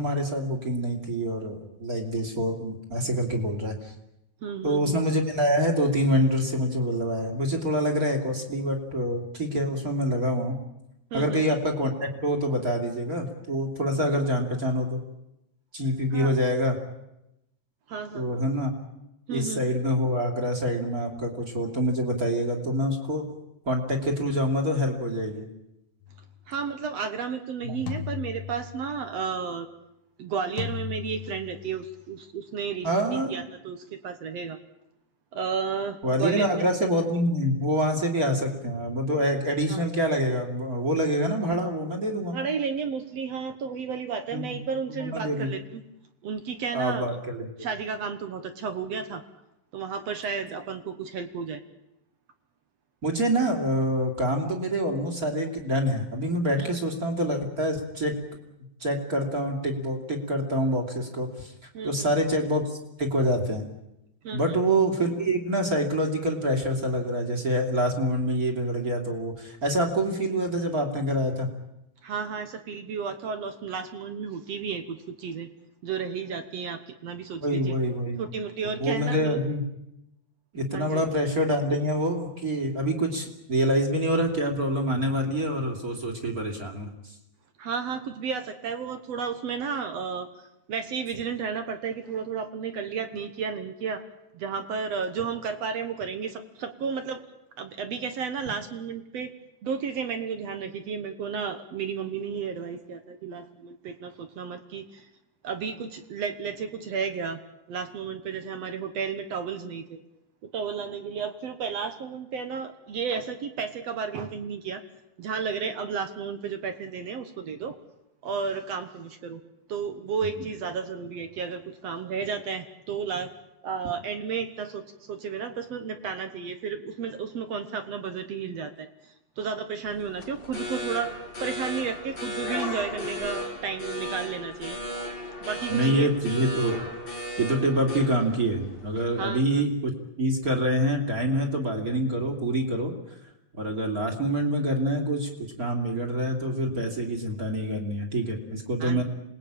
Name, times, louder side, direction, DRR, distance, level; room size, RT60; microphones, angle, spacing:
voice 1, 0.0-3.9 4.6-10.6 11.1-15.0 15.7-16.8 18.1-18.7 19.3-23.2 23.6-25.4 27.6-27.8 32.8-33.5 36.0-42.4 44.3-44.5 44.9-45.5 46.7-47.5 53.0-58.1 58.8-61.5 61.8-63.6 64.3-71.5 77.4-78.2 78.6-79.6 80.5-86.9 135.7-136.8 137.4-139.9 140.2-142.9 143.6-145.3 145.6-149.0, equal, 25° right, 3 dB, 3.0 m, -26 dB
voice 2, 4.4-5.0 11.1-11.4 16.1-16.4 17.9-18.4 19.3-19.6 26.5-29.7 30.2-33.0 33.3-34.6 35.3-36.5 39.7-39.8 42.3-45.8 46.2-47.1 47.6-49.2 49.7-51.6 56.6-56.7 61.7-62.1 64.2-64.6 72.0-75.5 75.8-77.7 78.2-79.4 80.7-81.0 87.6-90.3 90.7-94.0 94.3-97.2 97.6-99.3 99.6-105.1 105.4-107.4 107.7-110.0 110.5-114.8 115.2-117.8 118.2-119.4 119.7-123.3 123.6-128.9 129.4-134.8 135.4-136.1 139.2-139.6 148.8-149.0, right 6 dB, 60° right, 9 dB, 2.0 m, -32 dB
sound 1, 26.0-26.3 27.9-29.0 30.6-31.8, left 12 dB, 70° left, 3.1 m, -36 dB
sound 2, 129.8-139.4, left 1 dB, 25° left, 1.2 m, -36 dB
27.0 x 20.0 x 8.8 m, 0.89 s
omnidirectional pair, 4.0 m